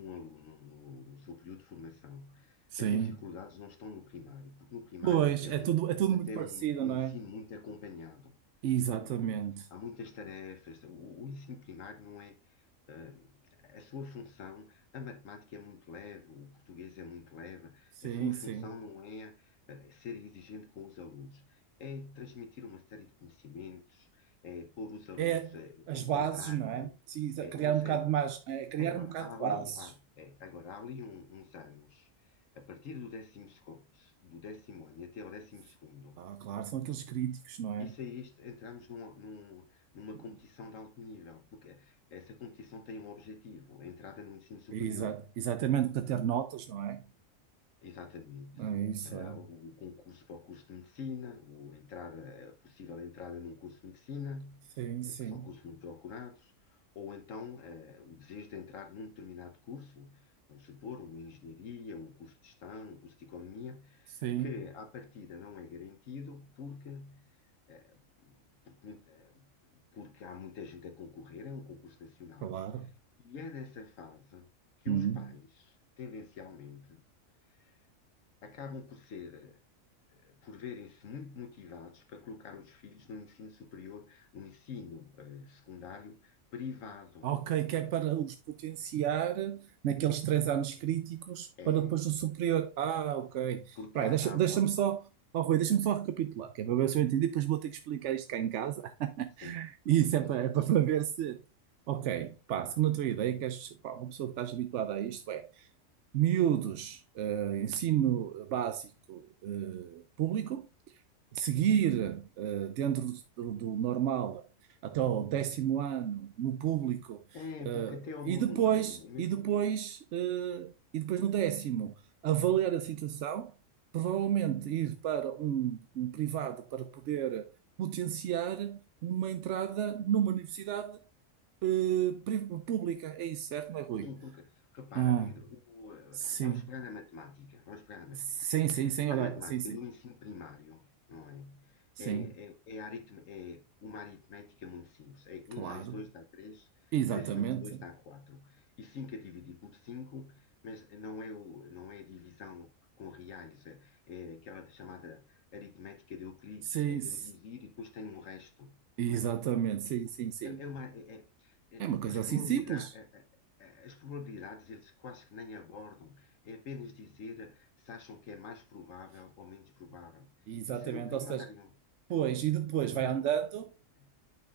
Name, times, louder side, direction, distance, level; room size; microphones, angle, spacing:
voice 1, 0.0-5.7 6.1-8.4 9.0-9.4 9.7-26.9 27.4-28.0 28.8-36.2 37.8-45.2 47.8-48.7 49.0-67.3 67.7-72.9 73.2-74.5 74.8-77.0 77.5-77.8 78.4-79.6 80.1-87.4 91.6-92.0 93.8-94.6 99.4-99.5 100.0-100.3 117.3-119.5 134.0-138.4 139.1-159.3 160.4-163.2 163.6-170.4 170.7-171.7 172.8-173.4 174.0-174.2, left 5 dB, 75° left, 1.1 m, -46 dB
voice 2, 2.7-3.2 5.0-7.2 8.6-9.7 18.0-18.6 25.2-25.5 25.9-29.9 36.2-37.9 44.7-47.0 48.6-49.4 54.8-55.5 64.2-64.5 72.4-72.9 74.9-75.2 87.2-95.0 95.3-101.4 101.9-105.7 106.1-110.7 111.3-114.5 114.8-117.2 117.7-118.0 118.3-122.0 122.2-123.5 123.9-127.5 127.8-131.0 131.6-134.1 135.0-135.3 136.1-136.6 138.4-139.8 142.0-142.3 145.6-146.0 146.9-147.6 156.7-157.2 159.0-160.6 161.8-162.9 170.5-171.5 172.1-173.7, right 10 dB, 70° right, 0.8 m, -31 dB
9.4 x 5.9 x 2.3 m
omnidirectional pair, 1.4 m